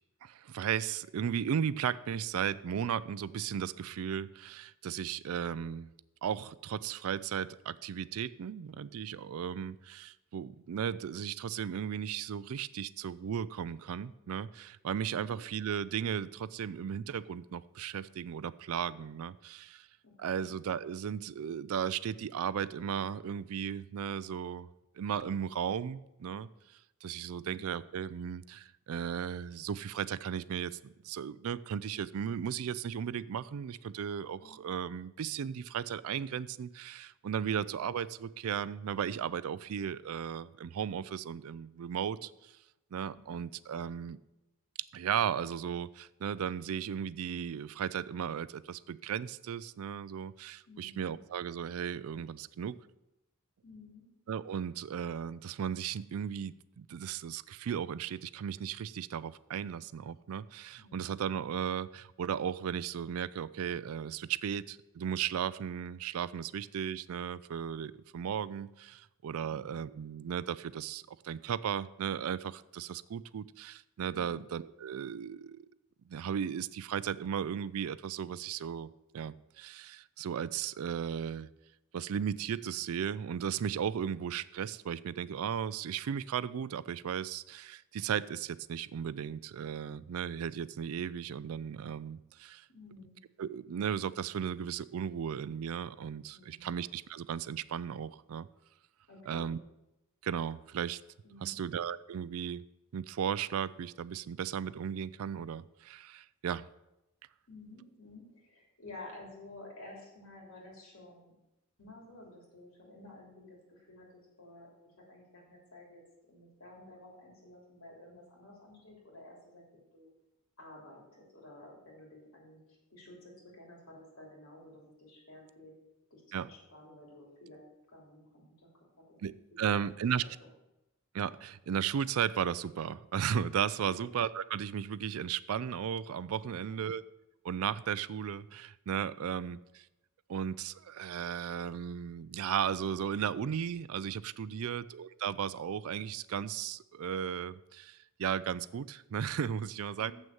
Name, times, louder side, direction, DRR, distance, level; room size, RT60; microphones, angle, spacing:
voice 1, 0.2-5.9 6.2-19.9 20.2-24.7 25.0-26.5 27.0-42.5 42.9-44.2 44.9-52.8 54.3-75.7 76.1-81.5 81.9-92.7 93.4-98.5 99.3-99.6 100.2-101.0 101.4-102.6 102.9-106.6 126.3-126.5 129.2-129.3 129.6-130.2 131.1-137.0 137.4-139.8 140.3-150.1, right 8 dB, 75° right, 18 dB, 0.4 m, -35 dB
voice 2, 20.0-20.5 27.4-27.7 34.4-34.7 43.3-43.4 50.7-51.2 53.6-54.0 60.8-61.2 69.4-69.7 74.1-74.4 92.7-93.2 96.3-96.7 99.1-99.5 101.2-101.6 107.5-111.3 111.8-116.0 116.3-120.1 120.6-125.7 126.1-128.7 129.1-129.2 129.5-130.5 133.8-134.1 136.4-136.8 144.5-144.7 150.0-150.1, left 2 dB, 65° left, -1 dB, 3.1 m, -53 dB
7.6 x 6.4 x 7.0 m, 0.92 s
head